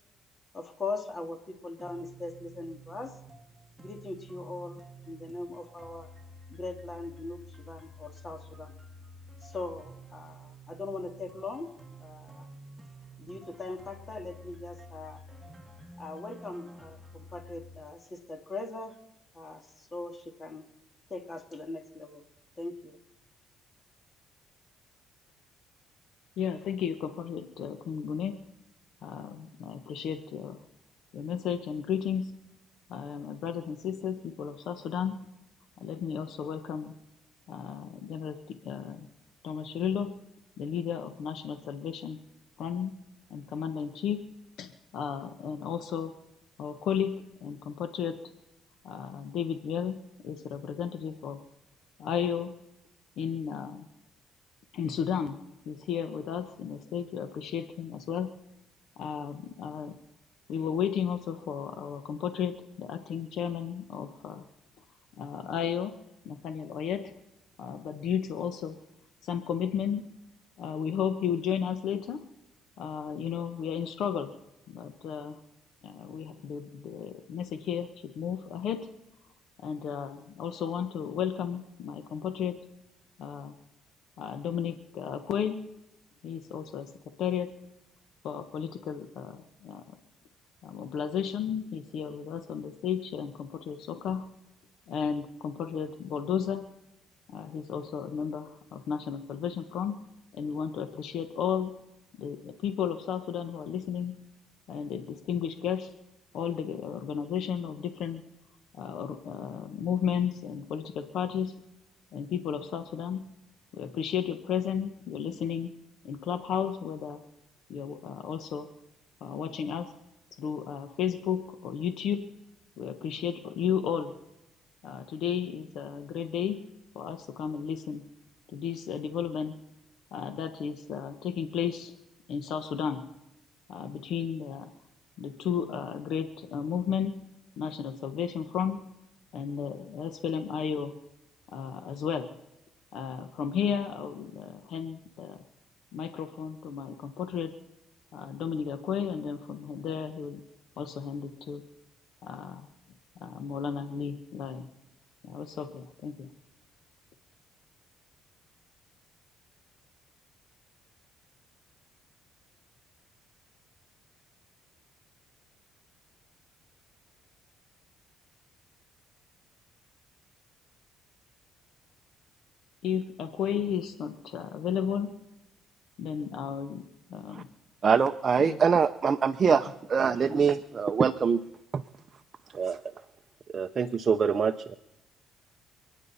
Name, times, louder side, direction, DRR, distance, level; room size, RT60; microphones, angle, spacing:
voice 1, 0.5-3.1 3.8-4.8 5.1-6.1 6.5-8.8 9.4-11.7 12.0-12.5 13.2-15.2 16.0-18.9 19.3-20.7 21.1-22.2 22.6-23.0, left 3 dB, 30° left, 4 dB, 2.2 m, -40 dB
sound 1, 1.8-17.8, equal, 10° right, 1.9 m, -50 dB
voice 2, 26.4-28.4 29.0-30.6 31.1-32.3 32.9-35.2 35.8-36.9 37.5-39.1 39.4-40.1 40.6-42.2 42.6-42.9 43.3-44.2 44.6-46.1 46.6-48.2 48.8-50.0 50.2-51.4 52.0-52.5 53.2-53.9 54.7-55.4 55.7-58.3 59.0-59.9 60.5-64.5 65.2-66.0 66.2-67.1 67.6-68.8 69.2-70.1 70.6-72.2 72.8-74.3 74.7-75.4 75.8-78.9 79.6-82.6 83.2-83.5 84.2-85.6 86.2-86.9 87.2-87.5 88.2-90.0 90.6-94.3 94.9-96.6 97.3-100.0 100.3-101.7 102.2-104.1 104.7-105.9 106.3-108.2 108.7-111.5 112.1-113.2 113.7-115.7 116.0-117.2 117.7-118.7 119.2-119.9 120.4-122.2 122.8-124.1 124.8-126.6 126.9-128.0 128.5-129.6 130.1-131.9 132.3-133.1 133.7-134.7 135.2-137.2 137.6-138.8 139.3-140.9 141.5-142.3 142.9-145.4 145.9-147.5 148.1-150.4 150.8-151.6 152.2-152.7 153.2-154.7 155.2-156.3 172.8-175.2 176.0-177.5 178.4-178.6 179.5-179.6, left 8 dB, 70° left, 8 dB, 1.1 m, -33 dB
voice 3, 177.8-181.4 181.7-181.8 182.5-182.8 183.5-184.8, right 6 dB, 35° right, 8 dB, 0.6 m, -24 dB
29.0 x 9.7 x 4.2 m, 0.91 s
cardioid pair, 110°, 0 cm